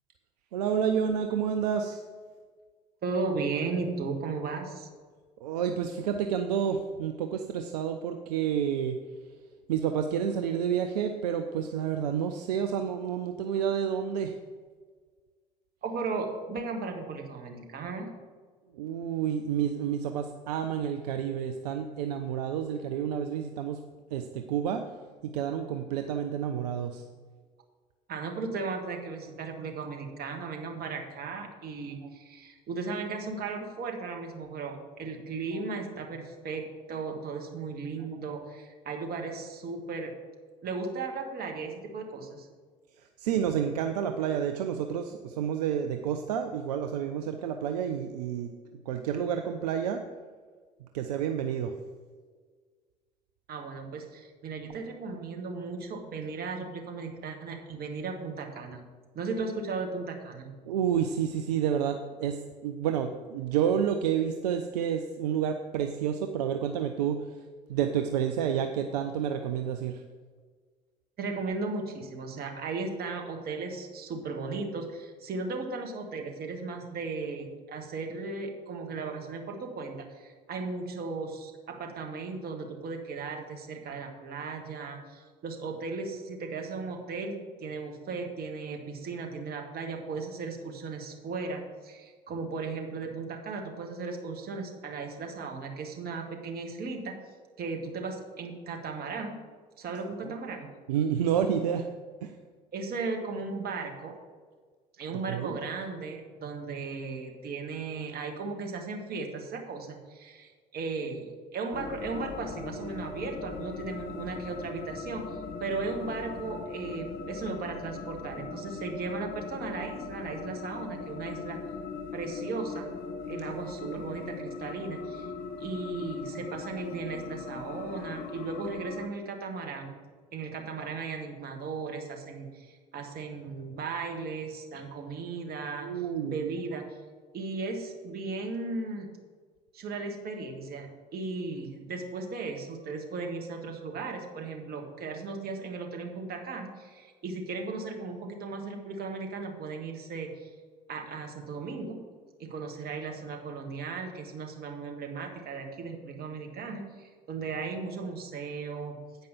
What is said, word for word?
Hola, hola, Joana, ¿cómo andas? Todo bien, ¿y tú cómo vas? Ay, pues fíjate que ando un poco estresado porque mis papás quieren salir de viaje, pero pues la verdad no sé, o sea, no, no, no tengo idea de dónde. Oh, pero vengan para República Dominicana. Uy, mis, mis papás aman el Caribe, están enamorados del Caribe. Una vez visitamos este, Cuba y quedaron completamente enamorados. Ah, no, pero ustedes van a tener que visitar República Dominicana, vengan para acá y ustedes saben que hace un calor fuerte ahora mismo, pero el clima está perfecto, todo es muy lindo, hay lugares súper... ¿Le gusta la playa y ese tipo de cosas? Sí, nos encanta la playa. De hecho, nosotros somos de, de costa, igual, o sea, vivimos cerca de la playa y, y cualquier lugar con playa que sea bienvenido. Ah, bueno, pues mira, yo te recomiendo mucho venir a República Dominicana y venir a Punta Cana. No sé si tú has escuchado de Punta Cana. Uy, sí, sí, sí, de verdad. Es, bueno, yo lo que he visto es que es un lugar precioso, pero a ver, cuéntame tú de tu experiencia de allá, ¿qué tanto me recomiendas ir? Te recomiendo muchísimo, o sea, ahí están hoteles súper bonitos. Si no te gustan los hoteles, si eres más de hacer eh, como que las vacaciones por tu cuenta, hay muchos apartamentos donde tú puedes quedarte cerca de la playa. Los hoteles, si te quedas en un hotel, tiene buffet, tiene piscina, tiene la playa, puedes hacer excursiones fuera, como por ejemplo de Punta Cana, tú puedes hacer excursiones a la isla Saona, que es una pequeña islita que tú te vas en catamarán. ¿Sabes lo que es un catamarán? No, ni idea. Eso es como un barco, es un Ok. barco grande donde tiene, ahí como que se hacen fiestas, esa cosa. Eh, es un barco, es un barco así, más o menos abierto, algunos tienen un- una que otra habitación, pero es un barco, eh, eso para transportar. Entonces se lleva a la persona a la isla, a la isla Saona, que es una isla preciosa, el agua súper bonita, cristalina, y se pasan el día en la isla Saona y luego regresan en el catamarán. En el catamarán hay animadores, hacen, hacen bailes, dan comida, Uy. bebida, y es bien chula la experiencia. Y después de eso, ustedes pueden irse a otros lugares, por ejemplo, quedarse unos días en el hotel en Punta Cana. Y si quieren conocer como un poquito más de República Dominicana, pueden irse a, a Santo Domingo y conocer ahí la zona colonial, que es una zona muy emblemática de aquí, de República Dominicana, donde hay mucho museo,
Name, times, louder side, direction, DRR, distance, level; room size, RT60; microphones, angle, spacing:
voice 1, 0.5-2.0 5.4-9.0 9.7-14.3 18.7-23.8 24.1-24.8 25.2-27.0 43.2-48.5 48.9-50.0 50.9-51.8 60.7-67.4 67.7-70.0 100.2-100.3 100.9-101.9 102.2-102.3 105.3-105.6 123.8-124.0 135.8-136.5, right 8 dB, 80° right, 6 dB, 0.6 m, -29 dB
voice 2, 3.0-4.9 15.8-18.2 28.1-40.1 40.6-42.5 53.5-58.8 59.1-60.5 71.2-97.2 97.6-99.5 99.8-100.7 102.7-104.2 105.0-121.6 122.1-122.9 123.3-125.3 125.6-129.9 130.3-135.9 136.3-137.0 137.3-139.1 139.7-140.9 141.1-150.5 150.9-152.0 152.4-159.0, right 4 dB, 50° right, 3 dB, 1.8 m, -36 dB
sound 1, 111.7-129.1, left 4 dB, 45° left, 1.4 m, -40 dB
8.9 x 5.2 x 6.8 m, 1.5 s
hypercardioid pair, 60°, 20 cm